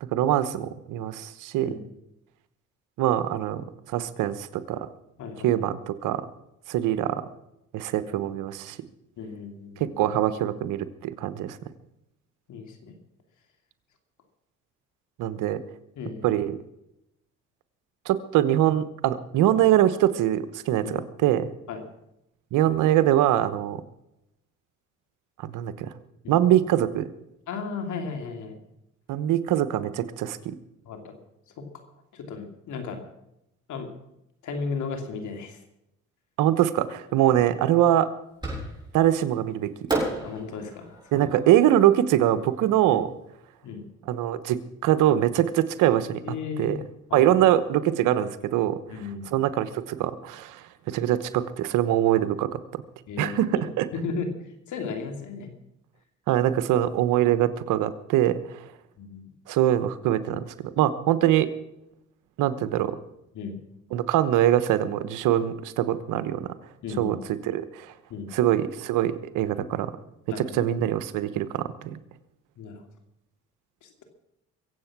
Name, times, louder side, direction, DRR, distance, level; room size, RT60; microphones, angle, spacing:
voice 1, 0.0-1.7 3.0-4.9 5.4-6.2 6.7-7.3 7.7-8.8 9.8-11.6 15.2-15.6 16.2-16.6 18.1-21.5 22.5-23.8 25.4-25.9 26.3-27.1 29.1-30.5 36.4-38.1 38.9-39.7 41.1-43.1 44.1-46.2 46.6-46.8 47.1-48.8 49.3-52.8 53.2-53.5 53.8-53.9 56.3-58.7 59.5-60.5 60.8-61.5 62.4-63.0 63.9-66.5 67.0-67.2 67.5-67.9 68.3-70.0 70.5-72.0, right 12 dB, 85° right, 13 dB, 1.1 m, -23 dB
voice 2, 5.2-5.7 9.2-9.9 12.5-12.9 16.0-16.3 20.8-20.9 21.7-21.8 26.2-26.4 27.5-28.6 30.8-31.1 31.6-31.8 32.1-33.0 33.7-33.9 34.4-35.6 40.2-41.3 42.9-43.0 43.6-43.8 46.2-46.8 47.1-47.4 48.9-49.3 53.1-53.6 53.9-55.5 59.0-59.3 63.3-63.6 66.8-67.2 68.1-68.3 70.3-70.6 72.6-72.9 73.8-74.1, left 5 dB, 75° left, 5 dB, 2.8 m, -35 dB
Fireworks, 38.4-39.1 39.9-43.0, right 2 dB, 15° right, 7.6 m, -33 dB
23.0 x 8.1 x 6.0 m, 0.86 s
cardioid pair, 80°, 30 cm